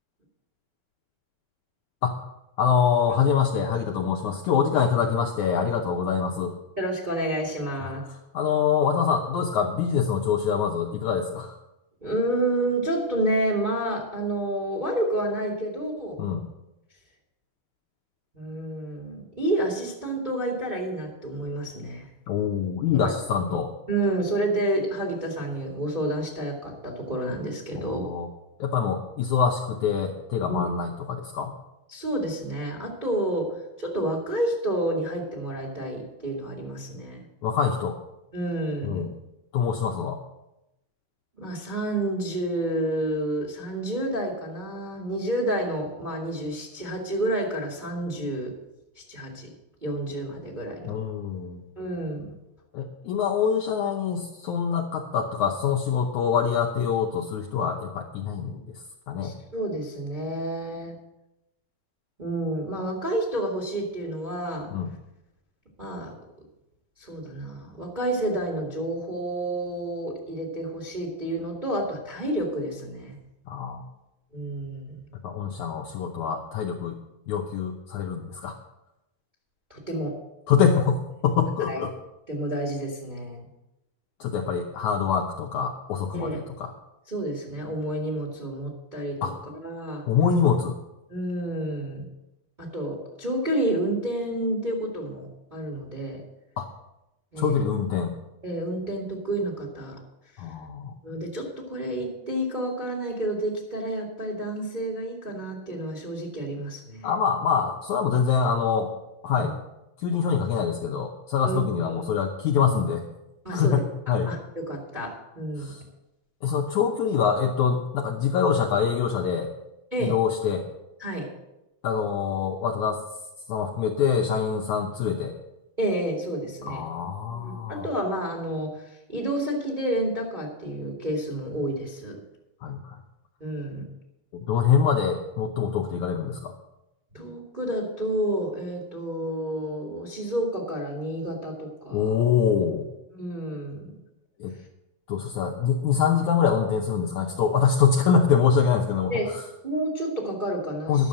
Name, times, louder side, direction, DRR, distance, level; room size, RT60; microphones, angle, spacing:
voice 1, 2.6-6.6 7.8-7.9 8.3-11.6 16.2-16.4 22.3-23.7 27.8-28.3 28.6-31.6 37.4-38.0 38.8-39.1 39.5-40.2 50.9-51.6 52.7-58.7 59.1-59.4 64.7-64.9 73.5-73.8 75.2-77.0 77.3-78.6 80.5-81.9 84.2-86.7 89.2-89.3 90.1-90.8 96.6-96.7 97.4-98.1 100.4-101.0 107.0-108.9 109.2-109.6 110.0-113.0 113.5-114.3 115.6-115.8 116.4-119.5 120.0-120.7 121.8-123.0 123.5-125.3 126.6-127.9 132.6-133.0 134.3-136.5 141.9-142.9 144.4-144.5 145.1-149.4 150.9-151.1, left 7 dB, 75° left, 1 dB, 1.8 m, -25 dB
voice 2, 6.8-8.0 12.0-16.2 18.3-22.1 22.9-23.1 23.5-23.6 23.9-28.1 30.5-30.7 31.9-37.2 38.3-39.1 41.4-48.5 49.1-49.5 49.8-51.0 51.7-52.3 59.2-61.0 62.2-64.7 65.8-66.2 67.0-73.2 74.3-75.0 79.7-80.2 81.7-81.8 82.3-83.4 86.1-86.4 87.1-90.0 91.1-92.1 92.6-96.2 97.3-97.6 98.4-100.0 101.0-107.1 109.3-109.5 111.4-111.6 112.0-112.1 113.4-113.8 114.2-115.7 119.9-120.1 121.0-121.3 125.8-126.8 127.3-132.2 133.4-133.9 137.1-142.2 143.1-144.0 149.1-149.3 149.6-151.0, right 1 dB, 20° right, -1 dB, 1.3 m, -29 dB
12.0 x 7.0 x 7.6 m, 0.92 s
omnidirectional pair, 4.3 m